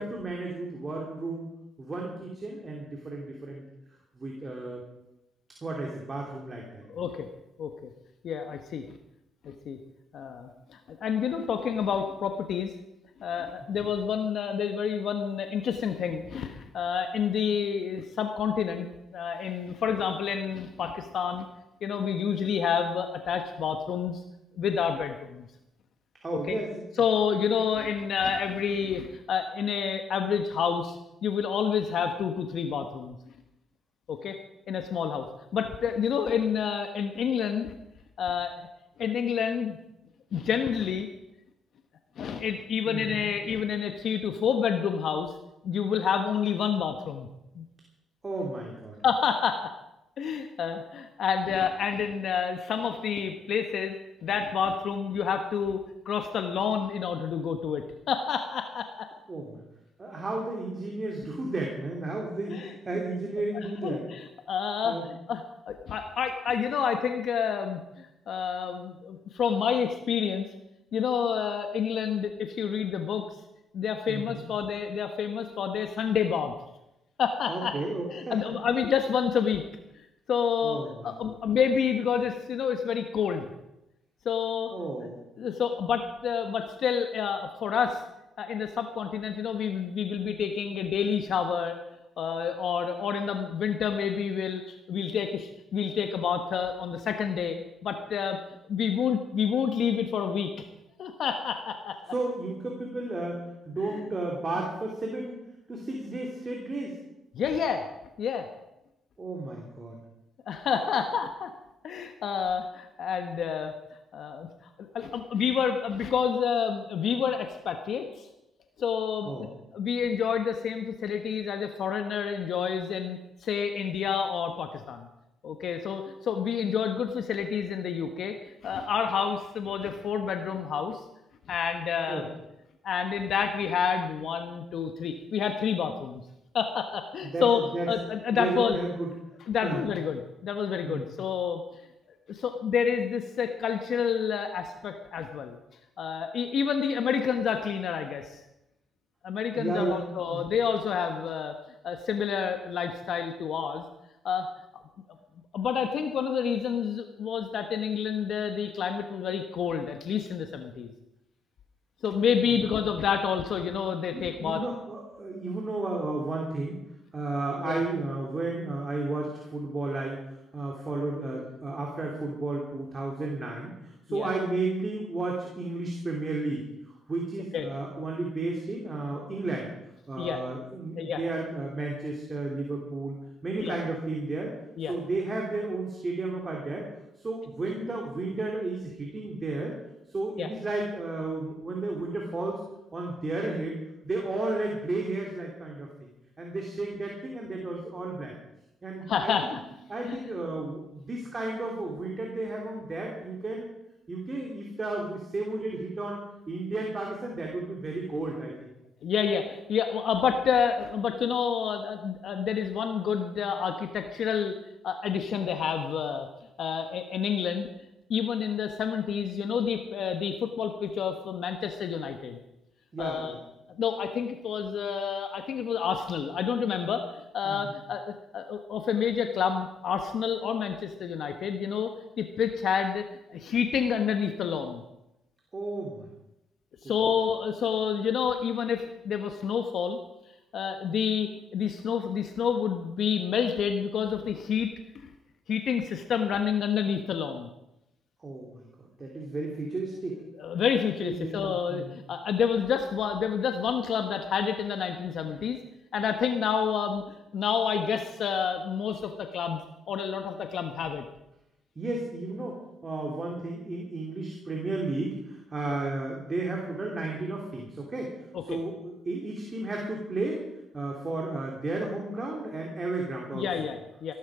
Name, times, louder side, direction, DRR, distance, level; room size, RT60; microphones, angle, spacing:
voice 1, 0.0-1.5 1.8-3.6 4.2-4.8 5.6-6.8 13.6-13.8 26.2-26.8 42.9-43.3 48.2-49.0 59.3-59.6 60.0-64.0 64.8-65.0 74.1-74.4 77.5-78.4 78.7-78.8 80.6-81.4 84.7-85.2 102.1-105.4 105.7-107.0 109.2-110.0 119.2-119.5 132.1-132.3 137.2-137.9 138.3-139.1 139.6-139.9 140.8-141.1 149.6-150.0 150.3-150.4 162.4-162.7 164.1-166.8 167.1-170.2 170.5-176.7 177.1-179.7 180.1-183.2 183.4-184.5 184.9-186.9 187.2-189.7 190.1-192.6 192.9-193.8 194.0-196.1 196.4-198.3 198.8-199.6 199.9-203.7 204.1-206.2 206.5-208.7 222.9-223.4 227.4-227.8 235.5-236.1 248.2-250.2 251.0-251.9 261.7-268.1 268.5-270.4 270.7-273.7, right 2 dB, 30° right, -1 dB, 3.2 m, -33 dB
voice 2, 6.9-7.3 7.6-7.9 8.2-8.8 9.4-9.8 10.1-12.7 13.2-21.4 21.8-24.2 24.6-25.5 26.5-26.6 27.0-33.2 34.1-34.4 34.7-35.3 35.5-37.7 38.2-38.7 39.0-39.8 40.3-41.1 42.2-45.3 45.6-47.3 47.5-47.6 49.0-49.6 50.2-53.9 54.2-59.1 62.5-62.7 63.5-70.4 70.9-73.2 73.7-76.5 77.2-77.7 78.1-79.6 80.3-83.5 84.2-84.7 85.4-88.0 88.4-91.8 92.2-97.6 97.8-98.4 98.7-100.6 101.0-101.9 103.9-104.0 107.3-107.8 108.2-108.4 110.5-111.5 111.8-113.7 114.1-114.5 114.8-118.3 118.8-119.5 119.7-125.1 125.4-131.0 131.5-132.3 132.8-136.2 136.5-138.8 139.5-141.6 142.3-145.6 146.0-148.4 149.2-151.5 151.8-153.8 154.2-154.5 155.5-160.9 162.0-164.6 167.6-167.8 174.1-174.3 177.5-177.7 180.2-180.4 181.0-181.2 183.6-183.8 184.8-184.9 190.4-190.5 199.1-199.6 200.0-200.2 209.0-214.6 214.8-216.3 216.6-217.7 218.1-222.4 223.0-223.4 223.8-231.9 232.2-234.8 236.8-240.0 240.5-244.7 245.0-245.1 245.5-247.5 250.4-255.6 255.9-257.0 257.3-261.0 265.6-265.8 268.3-268.6 273.3-274.1, left 7 dB, 65° left, 6 dB, 1.2 m, -29 dB
16.0 x 12.5 x 5.0 m, 0.89 s
cardioid pair, 90°, 0 cm